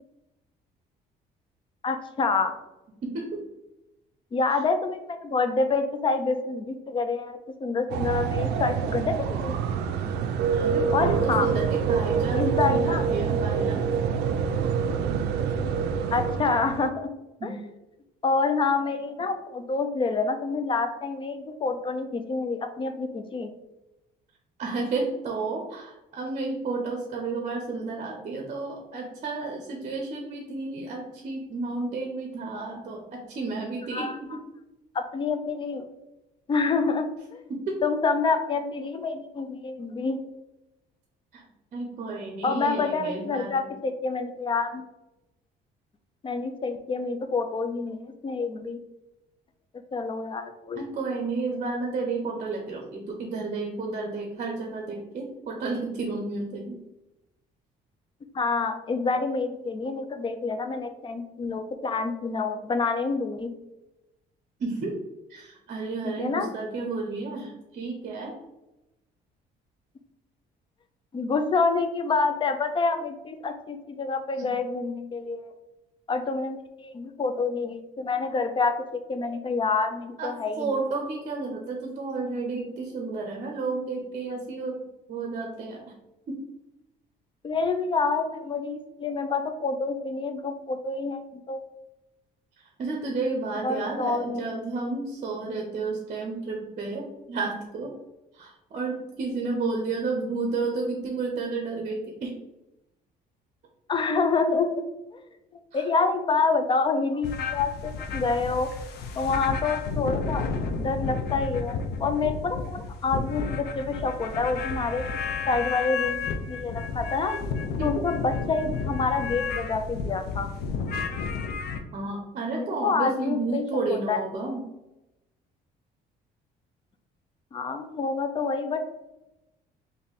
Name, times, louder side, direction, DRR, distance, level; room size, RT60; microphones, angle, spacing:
voice 1, 1.8-2.5 4.3-9.6 10.9-11.5 12.3-13.1 16.1-17.1 17.4-17.6 18.2-23.5 33.9-34.2 34.9-35.8 36.5-37.4 37.8-40.2 42.4-44.8 46.2-48.8 49.9-50.9 58.3-63.5 66.0-66.5 71.1-75.5 76.1-78.7 79.1-80.8 87.4-91.6 93.6-94.5 99.5-99.7 100.5-100.6 103.9-104.8 105.1-105.2 105.7-108.7 109.2-110.5 110.8-115.0 115.5-117.4 117.8-120.5 122.5-123.6 123.9-124.2 127.5-128.8, left 4 dB, 30° left, 7 dB, 0.5 m, -27 dB
voice 2, 3.0-3.4 10.5-13.8 17.4-17.6 24.6-34.1 37.5-37.8 41.3-41.4 41.7-43.6 50.8-56.8 64.6-65.0 65.3-68.4 74.4-74.5 80.2-80.3 80.6-84.8 85.1-85.8 86.3-86.4 92.8-97.9 98.3-102.4 105.7-105.8 117.8-118.0 121.9-124.6, right 3 dB, 45° right, 1 dB, 0.7 m, -31 dB
sound 1, 7.9-16.9, right 6 dB, 80° right, 0.4 m, -26 dB
sound 2, 107.2-121.8, left 5 dB, 75° left, 0.5 m, -32 dB
3.3 x 2.7 x 4.0 m, 0.94 s
cardioid pair, 110°, 17 cm